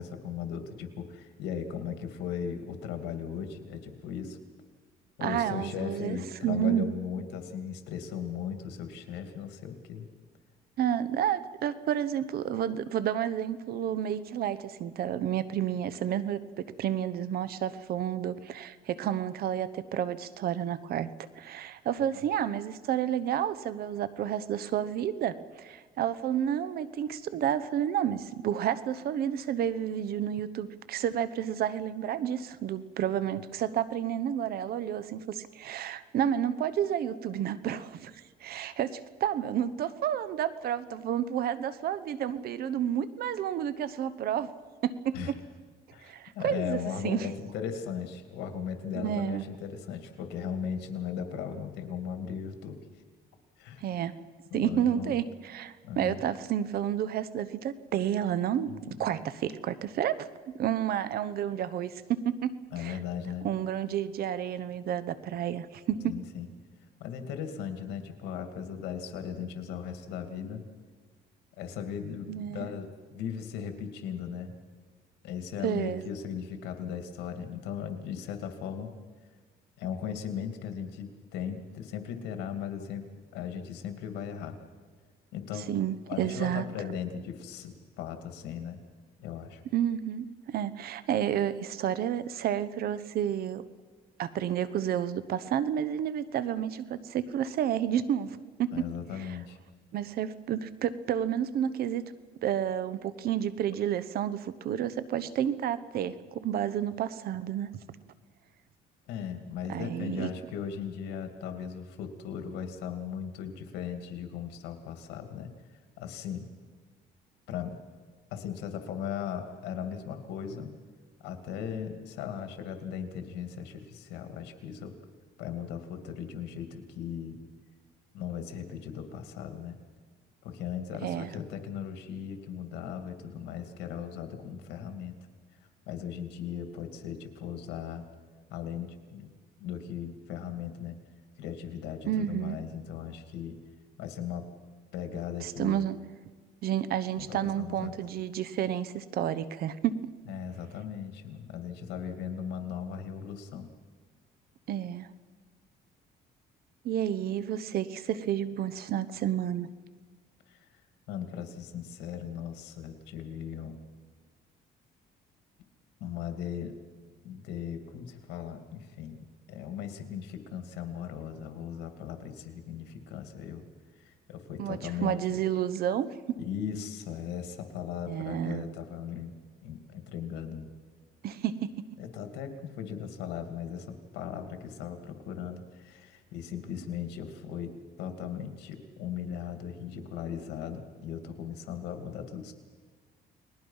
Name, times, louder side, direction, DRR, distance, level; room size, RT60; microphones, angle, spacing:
voice 1, 0.0-4.4 5.2-10.1 22.1-22.2 45.1-45.3 45.9-52.8 53.6-53.8 54.5-55.2 55.8-56.2 58.7-59.0 62.7-63.5 66.0-66.5 67.0-70.6 71.6-74.5 75.2-78.9 79.8-83.0 83.3-84.6 85.3-85.7 86.1-88.8 89.2-89.6 98.7-99.6 109.1-115.5 116.0-116.5 117.5-117.8 118.3-120.7 121.2-124.9 125.4-127.4 128.1-129.8 130.4-135.2 135.9-138.0 138.5-139.3 139.6-141.0 141.4-143.5 144.0-144.5 144.9-145.9 147.2-148.0 150.3-153.7 160.5-160.8 161.1-163.7 166.0-166.7 167.2-173.6 174.0-175.5 176.4-179.3 179.6-180.7 182.0-192.5, left 8 dB, 90° left, 7 dB, 2.4 m, -38 dB
voice 2, 5.2-6.2 6.4-6.9 10.8-21.1 21.4-38.1 38.4-44.5 44.8-45.4 46.0-47.3 48.9-49.4 53.8-54.1 54.5-62.5 62.8-63.0 63.4-66.1 72.3-72.7 75.6-76.0 85.7-86.7 89.7-93.6 94.2-98.9 99.2-99.4 99.9-102.1 102.4-107.7 109.7-110.3 131.0-131.3 142.1-142.6 145.4-146.0 146.6-150.0 154.7-155.1 156.8-159.7 174.6-176.1 178.1-178.6 181.2-181.9, right 10 dB, 65° right, 15 dB, 1.1 m, -30 dB
30.0 x 20.0 x 5.6 m, 1.4 s
cardioid pair, 110°, 17 cm